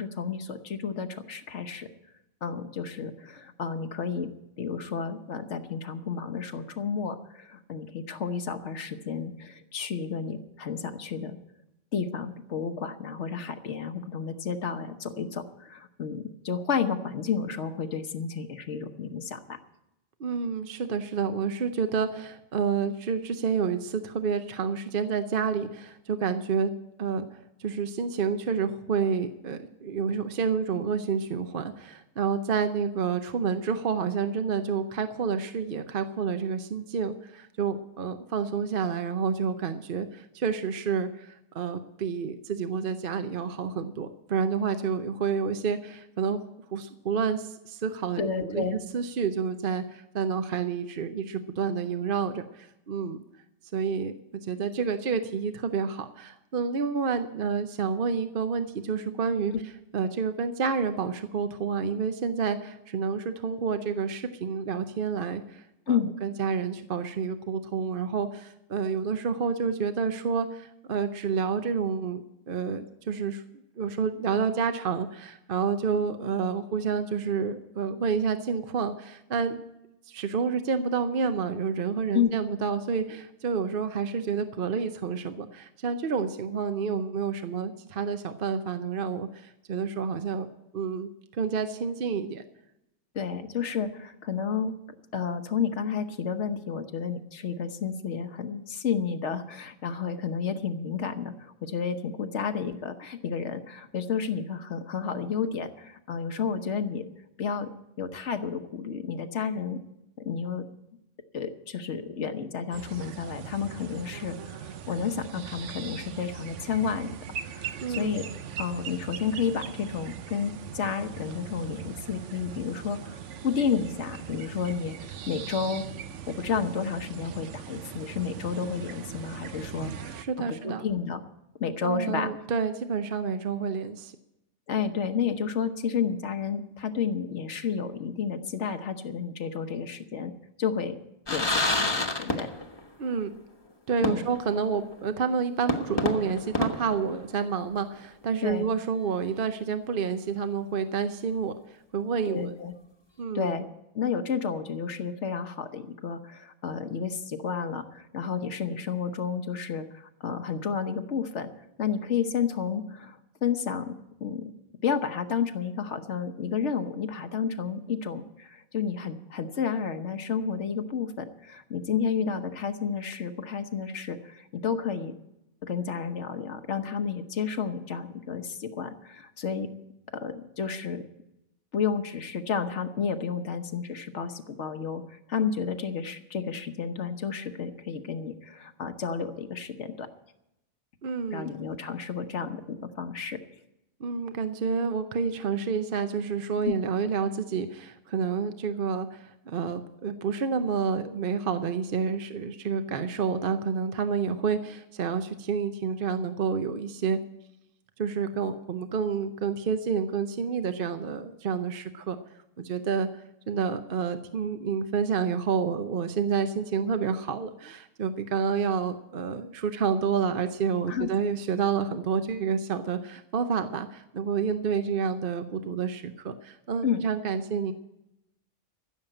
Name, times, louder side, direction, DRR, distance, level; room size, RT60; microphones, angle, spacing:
voice 1, 0.0-1.9 2.4-4.3 4.6-11.4 11.9-19.6 48.2-48.8 59.5-59.6 65.9-66.1 82.1-82.3 93.1-94.7 95.1-107.0 107.4-107.7 108.0-109.8 110.2-110.7 111.3-117.2 117.4-118.3 118.6-125.9 126.3-130.2 130.5-131.2 131.6-132.3 134.7-140.3 140.6-141.0 141.3-142.5 144.0-144.2 148.4-148.7 152.3-152.7 153.3-153.7 153.9-161.5 161.8-164.5 164.8-175.1 175.6-179.7 180.1-181.0 181.7-190.1 191.3-193.4 196.6-196.7 220.9-221.1 226.8-227.0, left 6 dB, 70° left, 8 dB, 1.3 m, -31 dB
voice 2, 20.2-26.7 27.0-46.4 46.7-53.2 53.7-54.1 54.4-59.5 59.9-73.4 73.8-79.6 80.1-90.5 90.7-92.4 117.8-118.1 130.1-130.8 131.8-134.1 143.0-143.3 143.9-151.5 151.9-152.6 153.2-153.5 191.0-191.5 194.0-207.2 208.0-212.2 212.6-213.1 213.5-227.7, right 6 dB, 55° right, 9 dB, 0.9 m, -29 dB
sound 1, 112.7-130.2, right 9 dB, 90° right, 1.1 m, -40 dB
sound 2, 141.3-142.9 143.1-143.2 144.0-144.6 144.9-145.0 145.7-147.7, left 2 dB, 20° left, 1.1 m, -29 dB
15.0 x 7.2 x 8.9 m, 0.87 s
omnidirectional pair, 1.2 m